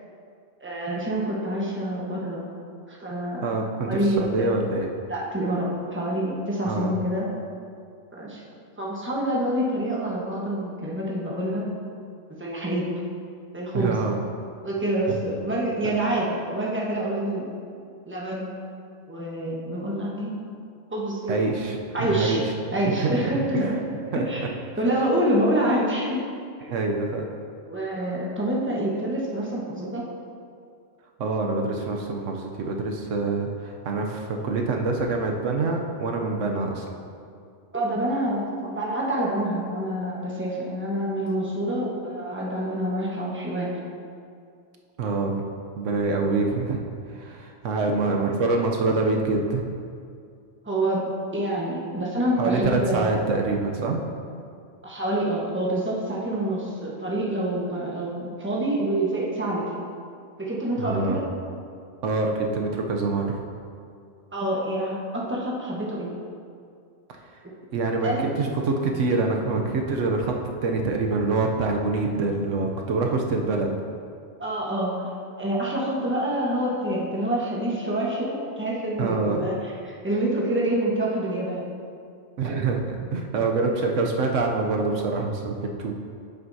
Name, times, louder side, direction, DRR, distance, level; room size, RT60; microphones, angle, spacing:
voice 1, 0.6-2.5 2.9-4.2 5.1-7.3 8.1-8.4 8.8-11.7 12.4-12.9 13.5-14.0 14.6-17.6 18.1-18.5 19.1-20.4 20.9-21.6 21.9-22.4 22.7-23.8 24.1-24.5 24.8-26.2 26.6-26.7 27.7-30.1 37.7-43.7 50.6-51.1 51.3-53.2 54.8-59.8 60.5-61.2 64.3-66.1 68.0-68.2 74.4-75.1 75.4-79.5 80.0-81.6, right 1 dB, 10° right, -4 dB, 1.1 m, -27 dB
voice 2, 3.4-4.9 6.6-7.0 13.7-14.2 21.3-22.4 22.8-23.7 24.1-24.3 26.7-27.2 31.2-36.8 45.0-45.4 45.8-46.8 47.1-49.6 52.4-54.0 60.8-61.2 62.0-63.4 67.7-70.3 70.6-73.7 79.0-79.5 82.4-85.5 85.8-85.9, right 3 dB, 80° right, 2 dB, 1.1 m, -25 dB
9.4 x 7.8 x 2.7 m, 2.3 s
omnidirectional pair, 1.3 m